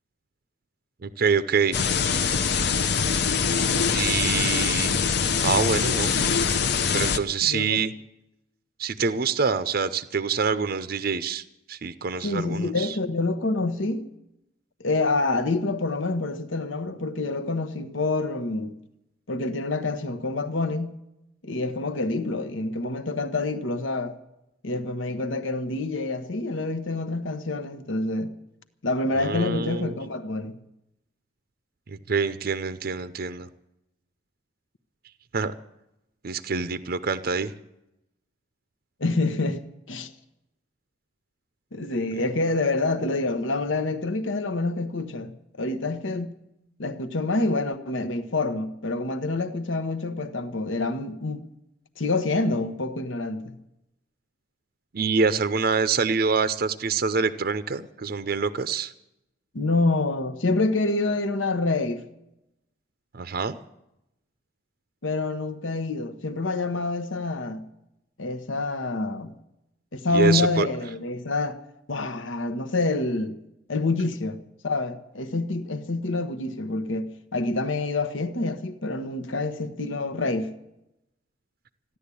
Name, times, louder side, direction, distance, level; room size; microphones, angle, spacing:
voice 1, 1.0-1.8 3.9-5.0 5.4-6.2 6.9-7.9 8.8-13.0 29.2-30.0 31.9-33.5 35.3-35.5 36.2-37.5 54.9-58.9 63.1-63.6 70.1-70.7, right 5 dB, 50° right, 0.6 m, -26 dB
sound 1, 1.7-7.2, left 6 dB, 55° left, 0.7 m, -23 dB
voice 2, 7.5-7.8 12.2-14.1 14.8-18.7 19.3-21.0 21.4-24.2 24.6-28.3 28.8-30.5 39.0-39.6 39.9-40.1 41.7-45.3 45.6-46.4 46.8-51.4 52.0-53.5 59.5-62.0 65.0-67.6 68.2-69.3 69.9-71.6 71.9-73.4 73.7-74.4 74.6-80.5, left 2 dB, 80° left, 1.0 m, -27 dB
15.0 x 11.0 x 8.4 m
head